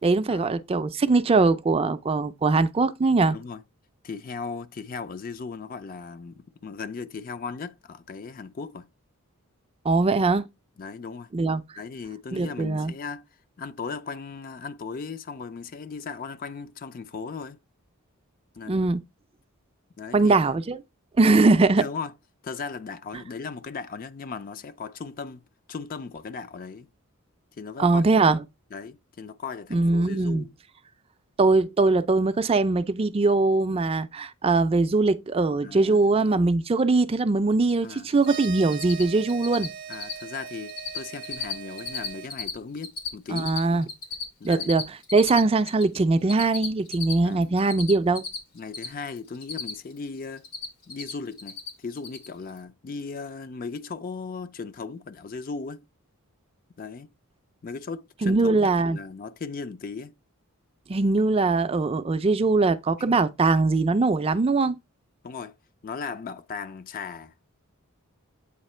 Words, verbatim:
Đấy nó phải gọi là kiểu signature của của của Hàn Quốc ấy nhỉ. Đúng rồi. Thịt heo thịt heo ở Jeju nó gọi là gần như thịt heo ngon nhất ở cái Hàn Quốc rồi. Ồ vậy hả? Đấy đúng rồi. Được, Đấy thì tôi nghĩ được, là mình được. sẽ ăn tối ở quanh ăn tối xong rồi mình sẽ đi dạo quanh quanh trong thành phố thôi. Đấy, Ừ, đấy quanh thì đảo chứ. đúng rồi. Thật ra là đảo đấy là một cái đảo nhé, nhưng mà nó sẽ có trung tâm trung tâm của cái đảo đấy thì nó vẫn Ờ coi thế là thành hả? phố. Đấy thì nó coi là thành phố Jeju. Ừ. tôi tôi là tôi mới có xem mấy cái video mà ờ, về du lịch ở Jeju á, mà mình chưa có đi, thế là mới muốn đi thôi chứ À, chưa có tìm hiểu gì về Jeju luôn. à, thật ra thì tôi xem phim Hàn nhiều ấy, nên là mấy cái này tôi cũng biết một tí. À, được, Đấy. được. Thế sang sang sang lịch trình ngày thứ hai đi, lịch trình ngày, À, ngày thứ hai mình đi được đâu? ngày thứ hai thì tôi nghĩ là mình sẽ đi ờ, đi du lịch này, thí dụ như kiểu là đi ờ, mấy cái chỗ truyền thống của đảo Jeju ấy. Đấy, mấy cái chỗ Hình truyền như thống như kiểu là là nó thiên nhiên một tí ấy. hình như là ở ở, ở Jeju là có cái bảo tàng gì nó nổi lắm đúng không? Đúng rồi, nó là bảo tàng trà.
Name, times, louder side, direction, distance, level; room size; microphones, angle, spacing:
voice 1, 0.0-3.4 9.8-10.5 11.3-11.6 12.3-12.9 18.7-19.0 20.1-20.8 21.2-21.8 27.8-28.4 29.7-30.4 31.4-39.7 43.3-43.9 44.4-44.8 45.1-48.2 58.2-59.0 60.9-64.8, right 3 dB, 25° right, 0.3 m, -21 dB
voice 2, 3.3-3.6 4.0-8.9 10.8-11.3 11.8-13.3 13.6-17.6 18.5-18.8 20.0-20.6 21.8-22.1 22.4-25.4 25.7-26.9 27.6-28.0 28.7-30.5 35.6-36.0 37.8-38.1 39.9-43.5 44.4-44.8 47.2-47.5 48.5-50.5 50.9-55.8 56.8-57.1 57.6-60.1 63.0-63.1 65.2-65.6 65.8-67.3, left 5 dB, 40° left, 0.4 m, -37 dB
Cricket, 37.6-37.7 38.0-38.5 38.7-39.0 39.3-39.7 39.9-40.2 40.5-41.0 41.2-42.5 42.8-46.0 46.3-48.9 49.2-50.0 50.2-51.1 51.4-51.7 52.0-52.3, left 4 dB, 80° left, 1.8 m, -33 dB
sound 1, 38.2-42.3, right 7 dB, 55° right, 0.7 m, -40 dB
8.2 x 2.8 x 4.3 m
head